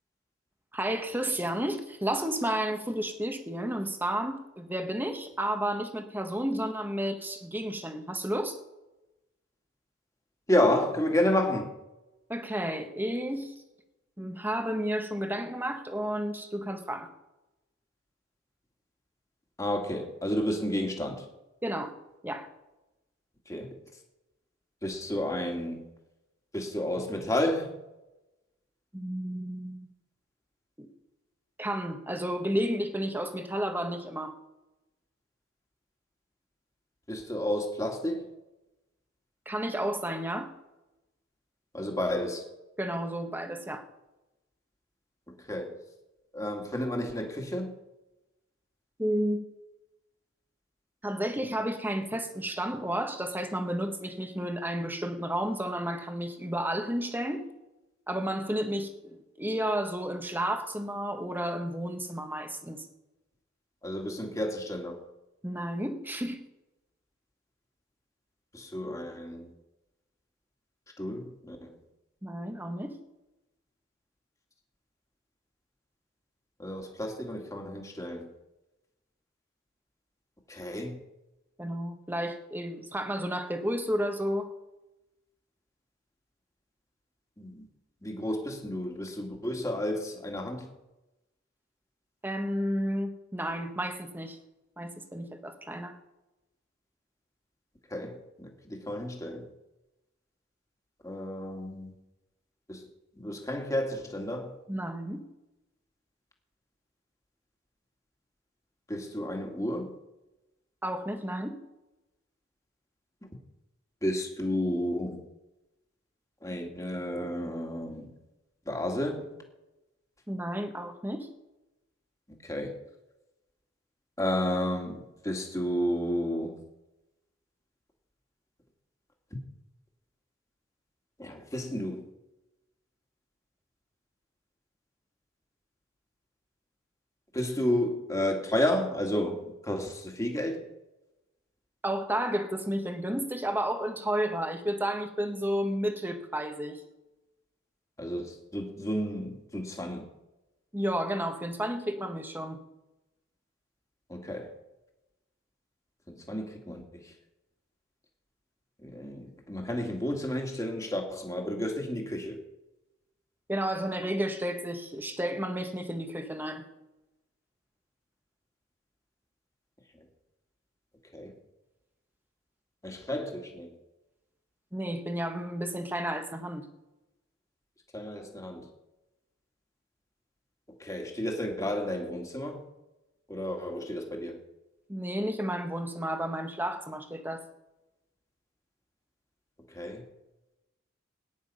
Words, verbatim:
Hi Christian, lass uns mal ein cooles Spiel spielen und zwar Wer bin ich? Aber nicht mit Personen, sondern mit Gegenständen. Hast du Lust? Ja, können wir gerne machen. Okay, ich habe mir schon Gedanken gemacht und du kannst fragen. Ah, okay. Also du bist ein Gegenstand. Genau, ja. Okay. Bist du ein, bist du aus Metall? Hm, Kann. Also gelegentlich bin ich aus Metall, aber nicht immer. Bist du aus Plastik? Kann ich auch sein, ja? Also beides. Genau, so beides, ja. Okay. Ähm, findet man nicht in der Küche? Hm. Tatsächlich habe ich keinen festen Standort. Das heißt, man benutzt mich nicht nur in einem bestimmten Raum, sondern man kann mich überall hinstellen. Aber man findet mich eher so im Schlafzimmer oder im Wohnzimmer meistens. Also bist du ein Kerzenständer? Nein. Bist du ein Stuhl? Nee. Nein, auch nicht. Also aus Plastik und ich kann man da hinstellen. Okay. Genau. Vielleicht äh, fragt man so nach der Größe oder so. Wie groß bist denn du? Bist du größer als eine Hand? Ähm, nein, meistens nicht. Meistens bin ich etwas kleiner. Okay. Die kann man hinstellen. Ähm, bist, du bist kein Kerzenständer. Nein. Bist du eine Uhr? Auch nicht, nein. Bist du eine Vase? Nein, auch nicht. Okay. Ähm, bist du. Ja, was bist denn du? Bist du äh, teuer? Also kostest du viel Geld? Auch da gibt es mich in günstig, aber auch in teurer. Ich würde sagen, ich bin so mittelpreisig. Also so, so ein, so ein zwanzig. Ja, genau, für einen zwanzig kriegt man mich schon. Okay. So ein zwanzig kriegt man nicht. Äh, Man kann dich im Wohnzimmer hinstellen und im Schlafzimmer, aber du gehörst nicht in die Küche. Genau, also in der Regel stellt sich, stellt man mich nicht in die Küche, nein. Okay. Ein Schreibtisch, nee. Nee, ich bin ja ein bisschen kleiner als eine Hand. Ist kleiner als eine Hand. Okay, steht das denn gerade in deinem Wohnzimmer? Oder wo steht das bei dir? Nee, nicht in meinem Wohnzimmer, aber in meinem Schlafzimmer steht das. Okay.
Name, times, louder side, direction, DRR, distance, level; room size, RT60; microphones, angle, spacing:
voice 1, 0.7-8.6 12.3-13.5 14.2-17.1 21.6-21.9 22.2-22.5 28.9-29.9 30.8-30.9 31.6-34.3 39.4-40.5 42.8-43.8 49.0-49.4 51.0-57.5 58.1-62.9 65.4-66.4 72.2-72.9 81.6-84.5 92.2-94.4 94.8-95.9 104.7-105.2 110.8-111.6 120.3-121.3 141.8-146.8 150.7-152.6 163.5-166.7 174.7-176.7 184.9-187.4, equal, 10° right, 6 dB, 1.4 m, -32 dB
voice 2, 10.5-11.7 19.6-21.3 23.5-23.7 24.8-25.9 26.5-27.7 37.1-38.3 41.7-42.5 45.4-45.8 46.3-47.7 63.8-65.0 68.5-69.5 71.0-71.7 76.6-78.3 80.5-81.0 87.4-87.7 88.0-90.7 97.9-99.5 101.0-101.9 102.7-102.9 103.2-104.6 108.9-109.9 114.0-115.2 116.4-118.1 118.7-119.4 122.4-122.7 124.2-126.6 131.2-132.1 137.3-140.7 148.0-150.1 154.1-154.5 156.1-157.1 158.8-162.4 169.9-170.0 171.1-171.3 172.8-173.8 177.9-178.7 180.8-182.6 183.3-184.4 189.7-190.0, left 1 dB, 15° left, 2 dB, 2.2 m, -31 dB
18.5 x 10.0 x 5.6 m, 1.0 s
head